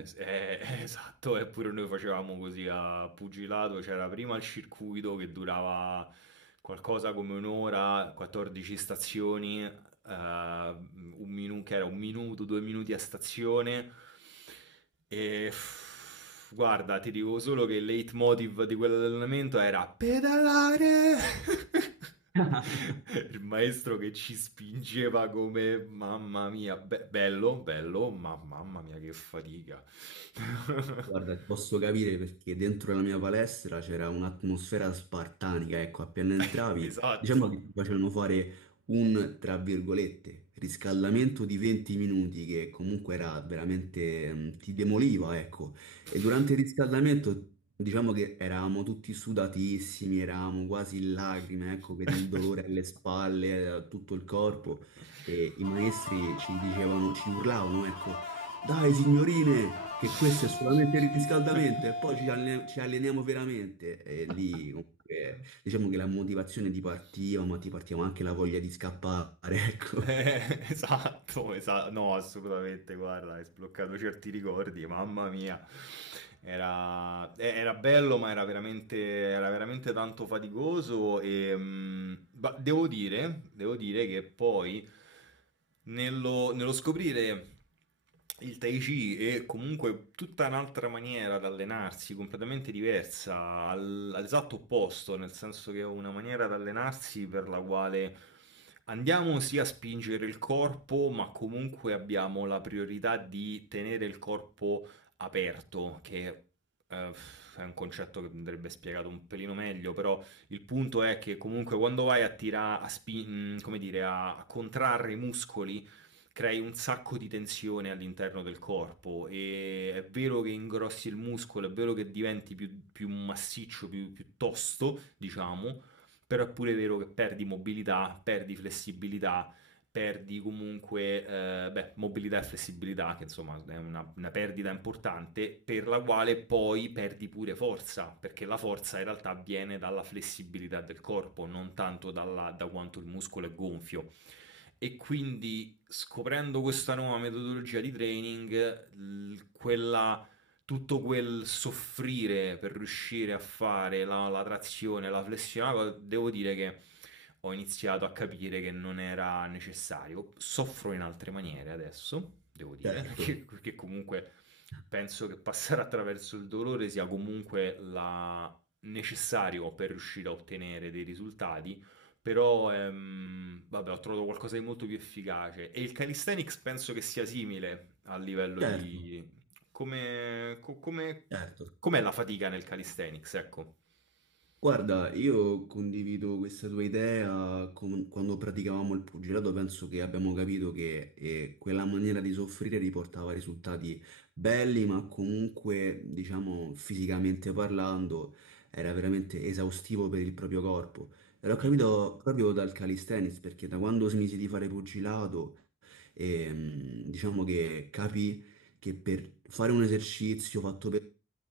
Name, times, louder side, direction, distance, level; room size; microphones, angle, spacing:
voice 1, 0.0-9.7 10.0-14.8 15.1-22.1 22.6-31.1 36.4-37.5 46.1-46.3 52.1-52.5 55.1-55.4 60.0-60.8 61.5-61.6 65.2-65.4 70.0-85.3 85.9-87.5 88.4-106.3 106.9-116.1 116.4-124.1 124.4-129.5 129.9-150.2 150.7-162.2 162.6-163.4 163.8-164.2 164.9-168.5 168.8-179.2 179.7-181.2 181.8-183.6 201.6-201.7, right 3 dB, 60° right, 1.2 m, -33 dB
voice 2, 22.3-23.0 31.1-36.9 37.2-47.5 47.8-70.1 162.8-163.3 164.7-164.8 178.6-179.0 181.3-181.7 184.6-205.5 205.8-211.0, right 4 dB, 85° right, 0.6 m, -31 dB
sound 1, 55.6-63.2, left 3 dB, 45° left, 4.7 m, -38 dB
13.5 x 9.8 x 2.6 m
head